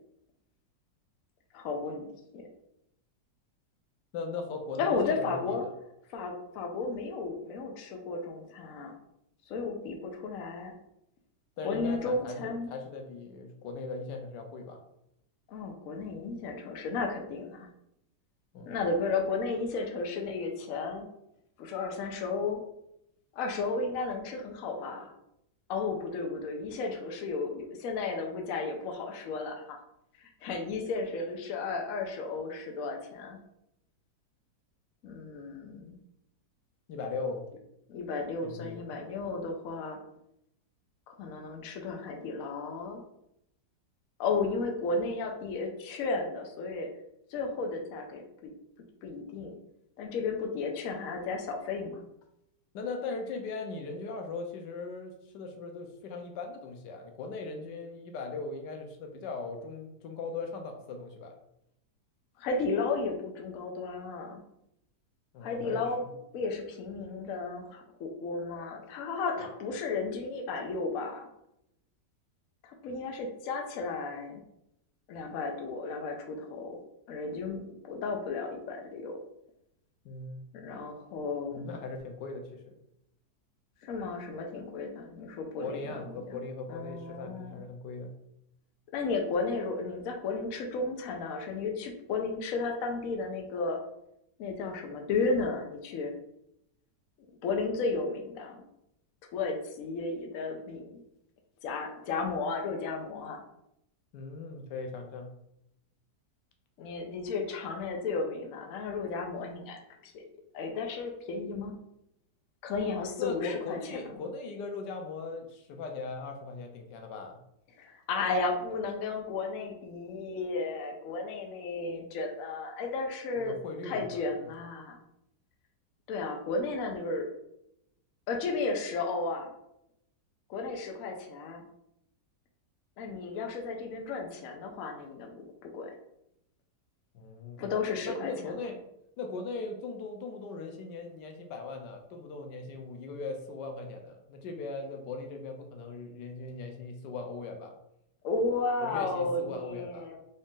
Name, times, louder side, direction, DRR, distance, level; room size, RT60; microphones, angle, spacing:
voice 1, 1.5-2.5 4.8-5.7 6.1-8.9 9.5-10.7 11.6-12.7 15.5-17.7 18.7-21.1 21.6-22.6 23.3-25.1 25.7-29.8 30.2-33.4 35.0-36.0 37.9-40.0 41.1-43.0 44.2-46.9 47.3-48.5 49.0-49.6 50.0-52.0 62.4-64.4 65.4-66.0 66.3-71.3 72.6-74.4 75.1-76.8 77.1-79.2 80.5-81.8 83.8-86.4 86.7-87.6 88.9-93.8 94.4-96.1 97.4-98.7 99.3-101.0 101.6-103.4 106.8-110.1 110.5-111.8 112.6-114.1 117.8-123.6 123.8-125.0 126.1-127.3 128.3-129.5 130.5-131.6 133.0-135.9 137.6-138.7 148.2-150.2, left 4 dB, 65° left, 2 dB, 0.9 m, -34 dB
voice 2, 4.1-5.6 11.6-14.8 18.5-18.8 36.9-37.4 38.4-38.9 52.7-61.3 65.3-66.1 69.4-69.5 80.0-80.5 81.5-82.7 85.6-88.1 104.1-105.3 113.2-117.4 123.4-124.2 137.1-137.6 138.0-138.8 139.2-147.7 148.8-150.1, left 3 dB, 85° left, 4 dB, 1.2 m, -39 dB
4.0 x 2.5 x 3.6 m, 0.80 s
omnidirectional pair, 1.8 m